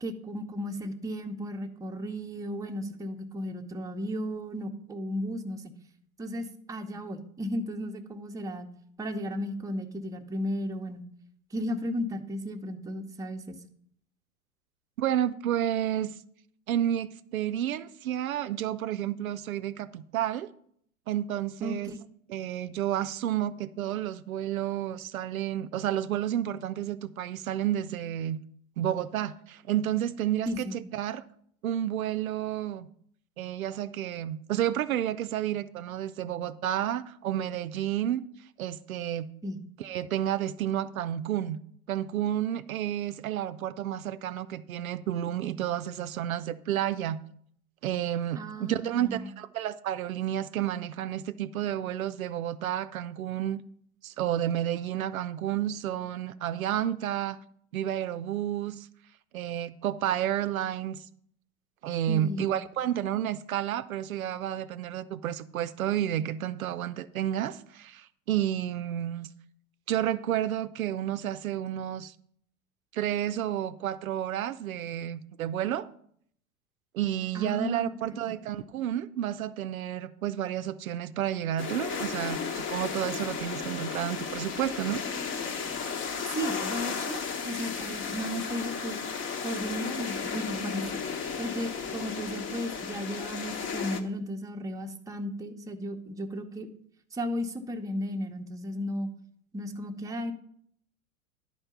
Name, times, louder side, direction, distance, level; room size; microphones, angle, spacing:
voice 1, 0.0-5.7 6.2-8.7 9.0-11.1 11.5-13.6 21.6-22.0 30.5-30.8 39.4-39.6 48.4-49.3 62.1-62.6 77.3-78.4 86.3-89.0 89.4-96.7 97.1-99.1 99.5-100.3, equal, 10° right, 0.8 m, -35 dB
voice 2, 15.0-16.1 16.7-20.5 21.1-21.9 22.3-28.4 28.8-31.2 31.6-32.9 33.4-38.2 38.6-39.3 39.8-41.6 41.9-47.2 47.8-53.6 54.0-57.4 57.7-58.9 59.3-61.1 61.8-69.3 69.9-72.1 72.9-75.9 76.9-85.0, right 11 dB, 75° right, 0.6 m, -31 dB
sound 1, 81.6-94.0, left 6 dB, 30° left, 1.0 m, -34 dB
11.0 x 4.5 x 6.8 m
figure-of-eight pair, 95°, 42 cm